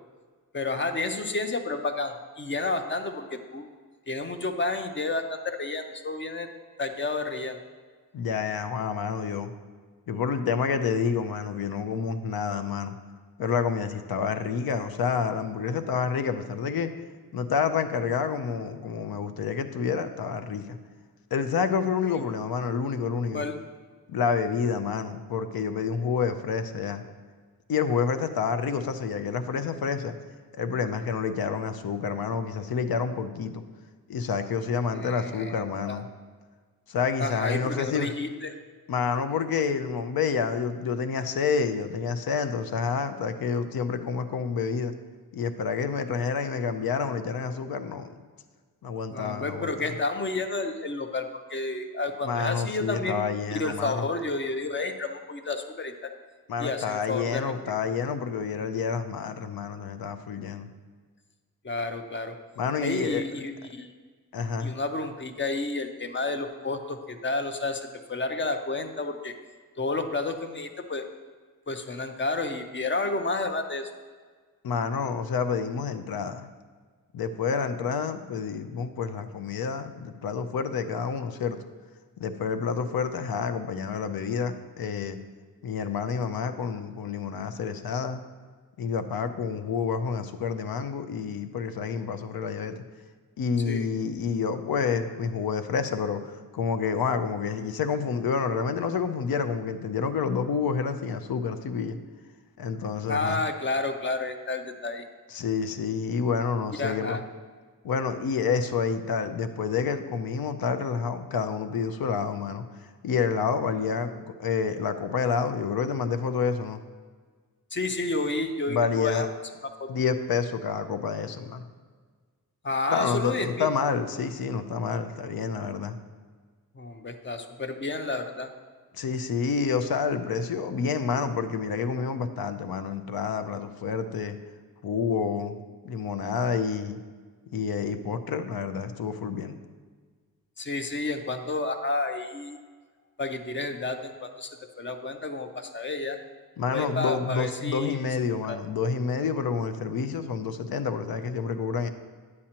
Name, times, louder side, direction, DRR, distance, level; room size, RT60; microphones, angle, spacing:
voice 1, 0.5-3.7 4.1-6.5 6.8-7.6 23.3-23.6 34.9-36.0 37.2-38.5 49.1-53.2 53.6-56.1 56.6-57.7 61.6-62.3 62.8-63.9 64.6-69.3 69.8-71.1 71.7-73.9 93.7-93.9 103.1-105.1 106.8-107.2 117.7-119.3 119.8-119.9 122.6-123.7 126.8-128.5 140.6-142.6 143.2-146.2 146.7-148.0 148.5-148.6, left 3 dB, 35° left, 6 dB, 0.5 m, -30 dB
voice 2, 8.1-9.5 10.1-12.9 13.4-16.9 17.3-20.8 21.3-23.4 24.1-27.0 27.7-30.1 30.5-33.6 34.1-36.0 36.9-38.1 38.9-44.9 45.3-48.1 48.8-49.9 52.2-54.1 56.5-60.7 62.6-63.2 64.3-64.7 74.6-76.5 77.1-81.6 82.2-85.2 85.6-88.2 88.8-92.8 93.4-102.0 102.6-103.4 105.3-107.2 107.8-112.6 113.0-116.8 118.7-119.3 119.9-121.6 122.9-126.0 128.9-134.4 134.8-135.6 135.8-137.0 137.5-139.6 146.6-151.9, left 6 dB, 80° left, 10 dB, 0.6 m, -28 dB
9.6 x 8.7 x 2.9 m, 1.5 s
wide cardioid pair, 175°, 36 cm